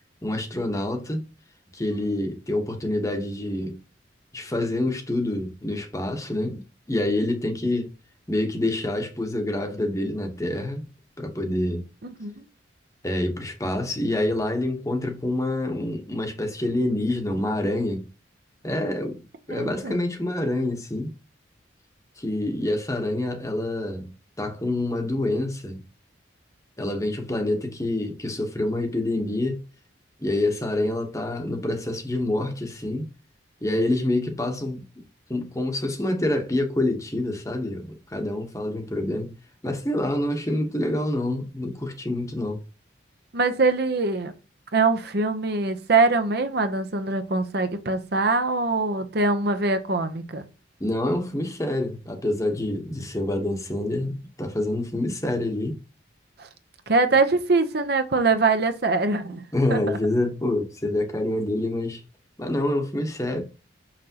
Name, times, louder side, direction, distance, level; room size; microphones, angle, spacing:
voice 1, 0.2-1.2 1.7-3.8 4.3-6.6 6.9-7.9 8.3-10.9 11.2-11.8 13.0-18.1 18.6-21.1 22.2-24.1 24.4-25.8 26.8-29.6 30.2-33.1 33.6-35.0 35.3-39.3 39.6-42.6 50.8-55.8 59.5-62.0 62.4-63.4, left 1 dB, 15° left, 1.0 m, -27 dB
voice 2, 12.0-12.4 19.6-20.0 43.3-44.3 44.7-50.4 56.4-56.5 56.9-59.4 59.7-60.0, right 3 dB, 55° right, 0.8 m, -23 dB
6.4 x 5.8 x 2.9 m
head